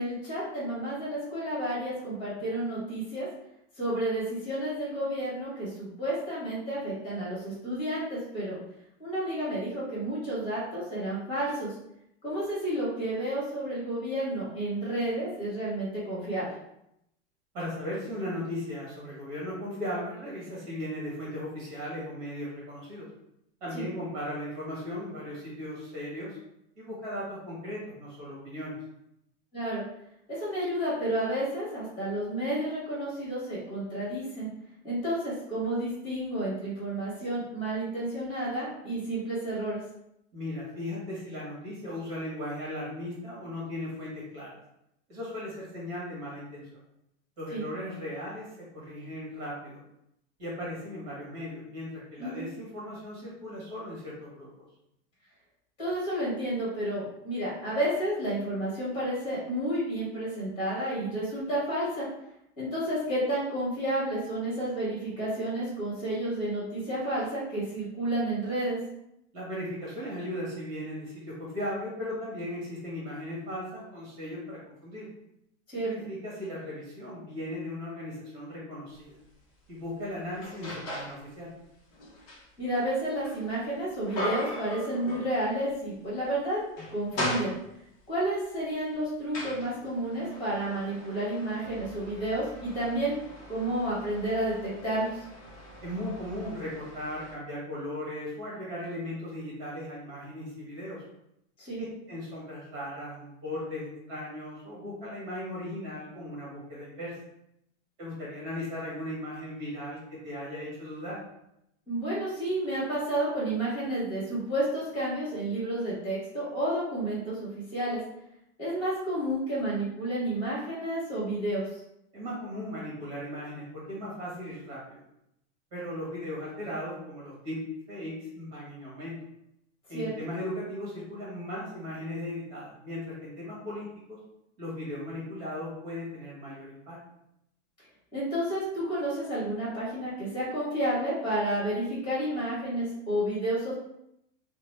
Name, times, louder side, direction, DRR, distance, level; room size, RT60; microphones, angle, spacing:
voice 1, 0.0-3.3 3.8-8.6 9.0-11.7 12.2-16.5 23.7-23.8 29.5-29.8 30.3-34.5 34.8-39.8 47.5-47.6 52.2-52.4 55.8-62.1 62.6-68.8 75.7-75.9 82.6-86.6 86.9-87.5 88.1-93.2 93.5-95.2 101.6-101.8 111.9-118.0 118.6-121.8 129.9-130.1 138.1-143.7, right 1 dB, 15° left, -8 dB, 1.3 m, -31 dB
voice 2, 17.5-23.1 23.6-26.4 26.8-28.8 40.3-44.6 45.1-46.6 47.4-48.5 48.7-49.8 50.4-54.5 69.3-75.1 75.7-79.1 79.7-81.5 95.8-101.0 101.8-107.1 108.0-111.2 122.1-125.0 125.7-127.6 127.9-129.2 129.9-134.2 134.6-137.0, left 1 dB, 35° right, -5 dB, 1.5 m, -37 dB
sound 1, 79.0-79.1 79.7-81.2 81.6-85.7 86.1-86.2 86.6-88.0 88.7-97.3, left 1 dB, 30° left, 0.6 m, -39 dB
2.8 x 2.1 x 3.2 m, 0.80 s
supercardioid pair, 170°, 37 cm